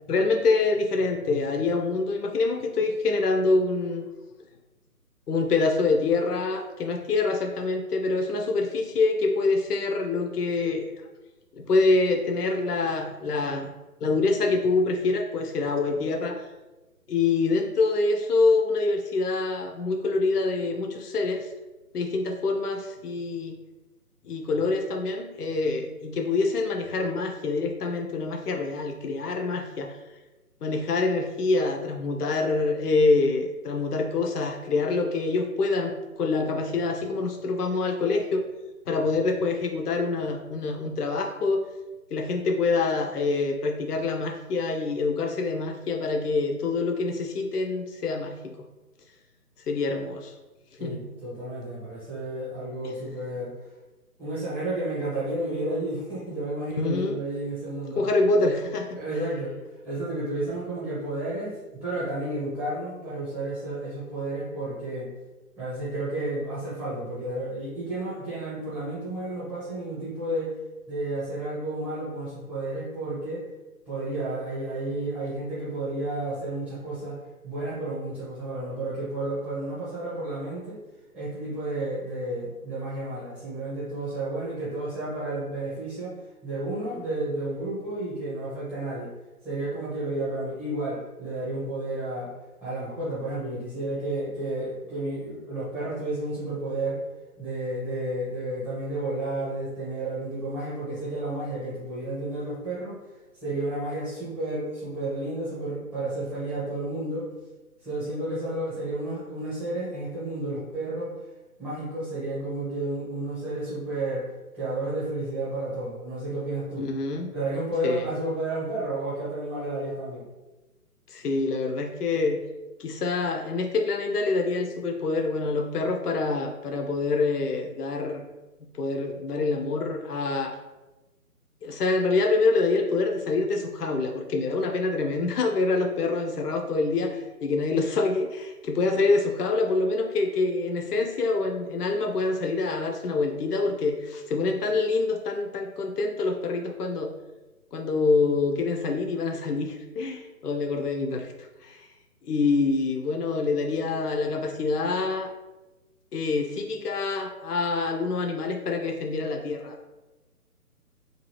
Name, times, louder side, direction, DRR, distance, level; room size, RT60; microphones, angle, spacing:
voice 1, 0.1-4.0 5.3-10.8 11.6-13.7 14.0-16.5 17.1-21.5 21.9-23.6 24.2-30.0 30.6-38.4 38.9-41.6 42.1-48.7 49.7-50.3 50.8-51.0 52.8-52.9 56.8-57.2 58.0-59.0 116.8-117.3 117.8-118.1 121.1-122.4 122.8-128.2 128.6-130.5 131.6-147.1 147.7-151.3 151.6-151.9 152.2-155.3 156.1-159.8, left 3 dB, 80° left, 4 dB, 0.5 m, -26 dB
voice 2, 50.8-53.5 54.2-58.0 58.9-59.5 59.8-65.1 65.6-70.5 70.9-73.4 73.9-77.2 77.4-80.8 81.1-86.1 86.4-89.1 89.4-92.3 92.6-97.0 97.4-103.0 103.4-107.3 107.8-111.1 111.6-114.3 114.5-116.9 117.3-120.2, right 2 dB, 10° right, -12 dB, 0.7 m, -31 dB
2.6 x 2.4 x 3.1 m, 1.1 s
figure-of-eight pair, 145°, 45 cm